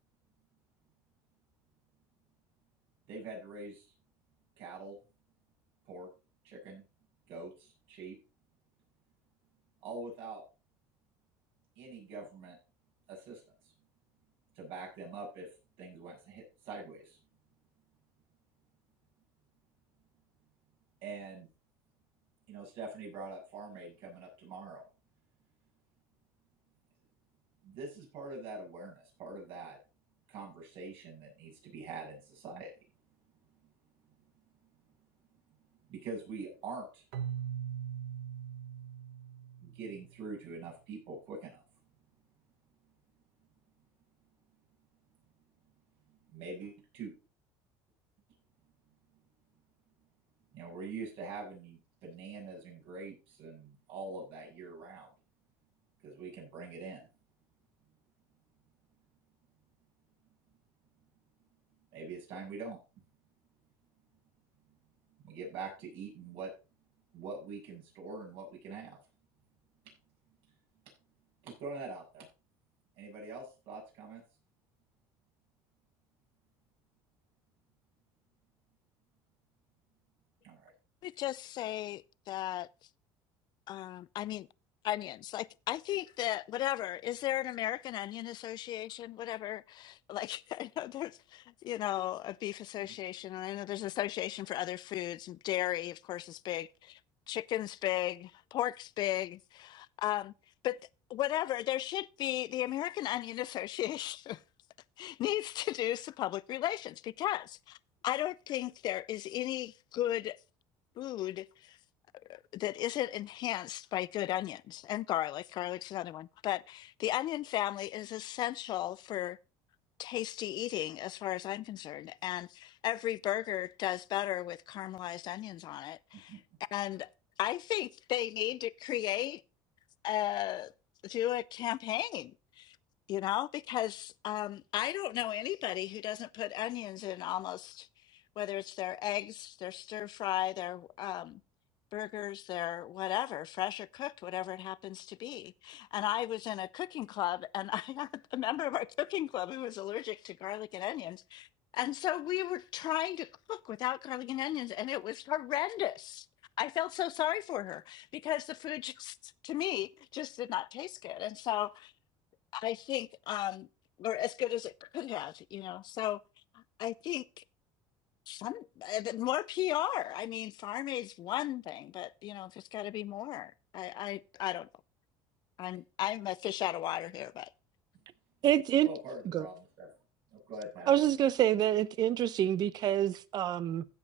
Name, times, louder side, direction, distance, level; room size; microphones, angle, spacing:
voice 1, 3.1-3.9 4.6-5.0 5.8-6.1 6.4-6.8 7.3-8.2 9.8-10.4 11.8-12.6 13.1-13.4 14.6-15.5 15.8-17.2 21.0-21.5 22.5-24.8 27.6-29.8 30.3-32.7 35.9-37.0 39.6-41.6 46.3-47.1 50.5-55.1 56.0-57.1 61.9-62.8 65.2-66.5 67.1-69.0 71.4-72.3 73.0-74.2 80.4-80.7 126.3-126.4 178.8-179.9 180.3-180.9, right 3 dB, 65° right, 7.1 m, -44 dB
Keyboard (musical), 37.1-40.1, right 9 dB, 85° right, 1.1 m, -40 dB
voice 2, 81.0-82.7 83.7-84.5 84.8-97.0 97.3-100.3 100.6-100.8 101.1-104.4 105.0-107.8 108.0-110.4 111.0-111.8 112.3-119.4 120.0-126.4 126.7-127.1 127.4-129.4 130.0-130.7 131.0-132.8 133.1-137.9 138.1-141.4 141.9-151.5 151.7-156.3 156.6-159.2 159.4-161.9 162.5-163.7 164.0-166.2 166.5-167.4 168.3-174.7 175.6-177.5, left 14 dB, 50° left, 0.5 m, -35 dB
voice 3, 178.4-178.9 179.3-179.5 180.9-183.8, right 11 dB, 45° right, 0.7 m, -27 dB
16.0 x 5.3 x 4.1 m
cardioid pair, 125°, 10 cm